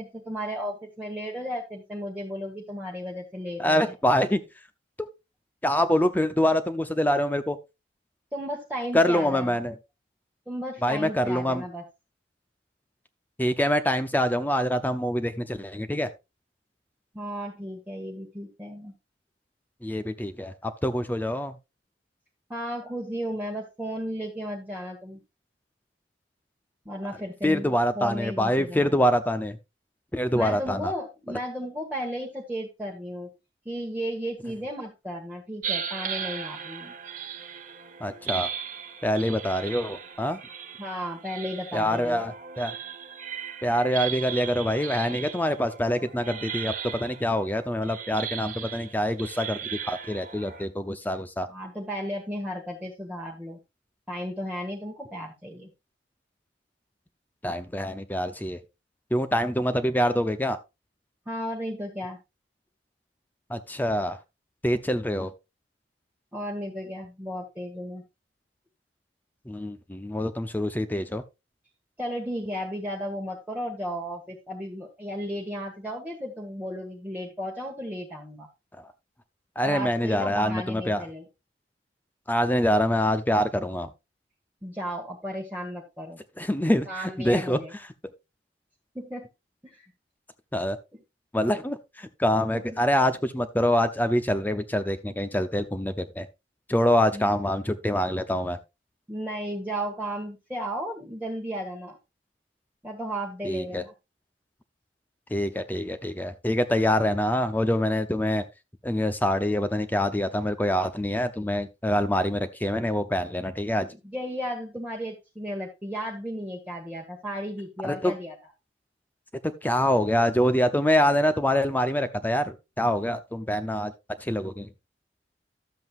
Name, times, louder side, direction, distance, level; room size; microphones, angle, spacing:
voice 1, 0.0-3.9 8.3-9.6 10.5-11.8 17.1-18.9 22.5-25.2 26.8-28.9 30.3-33.3 33.6-36.9 40.8-42.2 51.5-53.6 54.1-55.7 61.3-62.2 66.3-68.0 72.0-78.5 79.6-81.2 84.6-86.2 86.9-87.7 88.9-89.3 89.6-89.9 90.9-91.0 92.5-92.8 97.1-97.3 99.1-102.0 102.8-103.9 113.8-118.3, equal, 10° right, 1.5 m, -34 dB
voice 2, 3.6-4.4 5.0-5.1 5.6-7.6 8.9-9.8 10.8-11.6 13.4-16.1 19.8-21.6 27.4-29.6 30.1-30.9 38.0-38.5 39.0-40.4 41.7-42.7 43.6-51.5 57.4-58.6 59.1-60.6 63.5-64.2 64.6-65.3 69.5-71.2 79.6-81.1 82.3-83.9 86.4-87.6 90.5-90.8 91.3-96.3 96.7-98.6 103.4-103.8 105.3-108.4 108.8-113.9 117.8-118.1 119.6-123.9 124.2-124.7, equal, 10° left, 0.6 m, -25 dB
sound 1, 35.6-50.7, right 8 dB, 45° right, 1.0 m, -37 dB
12.5 x 7.7 x 2.5 m
head